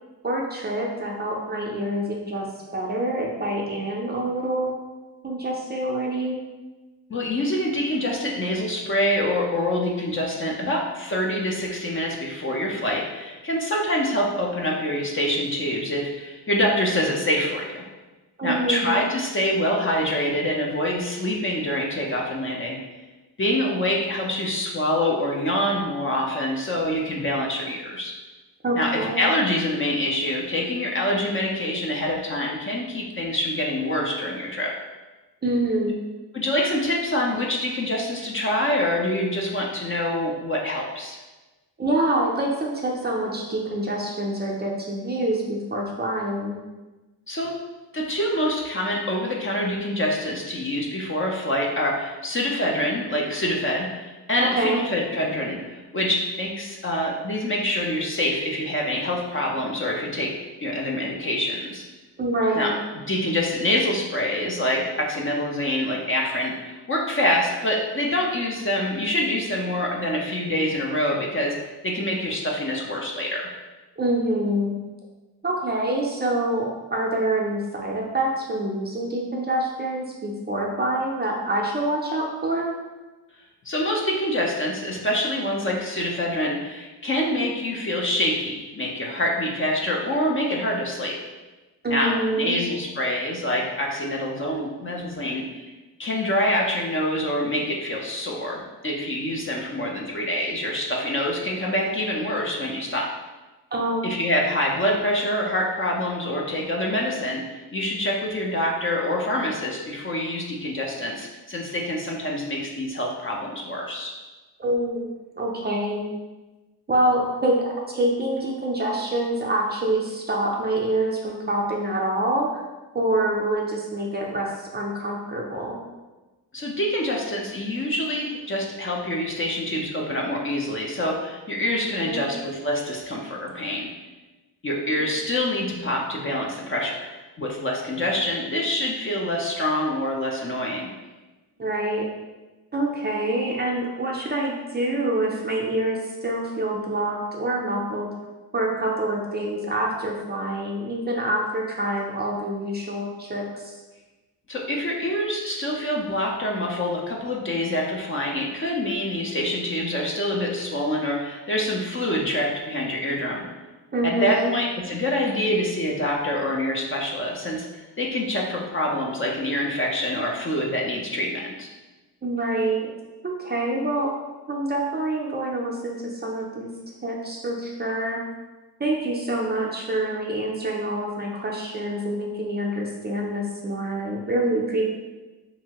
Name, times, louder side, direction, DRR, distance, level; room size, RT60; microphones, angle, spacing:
voice 1, 0.2-2.5 2.7-4.7 5.2-6.4 18.4-19.0 28.6-29.2 35.4-36.0 41.8-46.6 54.6-54.8 62.2-62.7 74.0-74.8 75.4-82.7 91.8-92.6 103.7-104.0 114.6-116.1 116.9-122.5 122.9-125.8 132.0-132.2 141.6-142.0 142.7-148.1 148.5-153.7 163.9-164.5 172.2-172.9 173.2-174.1 174.5-176.7 177.0-178.2 178.8-184.8, right 1 dB, 25° right, -2 dB, 0.5 m, -26 dB
voice 2, 7.1-17.8 18.4-22.8 23.4-28.1 28.7-34.7 36.3-41.2 47.3-47.6 47.9-60.3 60.6-61.8 62.6-62.7 63.1-73.5 83.6-91.2 91.9-95.7 96.0-103.1 104.0-114.1 126.5-133.9 134.6-137.1 137.4-140.9 154.5-163.4 164.0-171.7, left 1 dB, 30° left, -1 dB, 0.5 m, -26 dB
2.7 x 2.6 x 2.9 m, 1.2 s
cardioid pair, 65°, 41 cm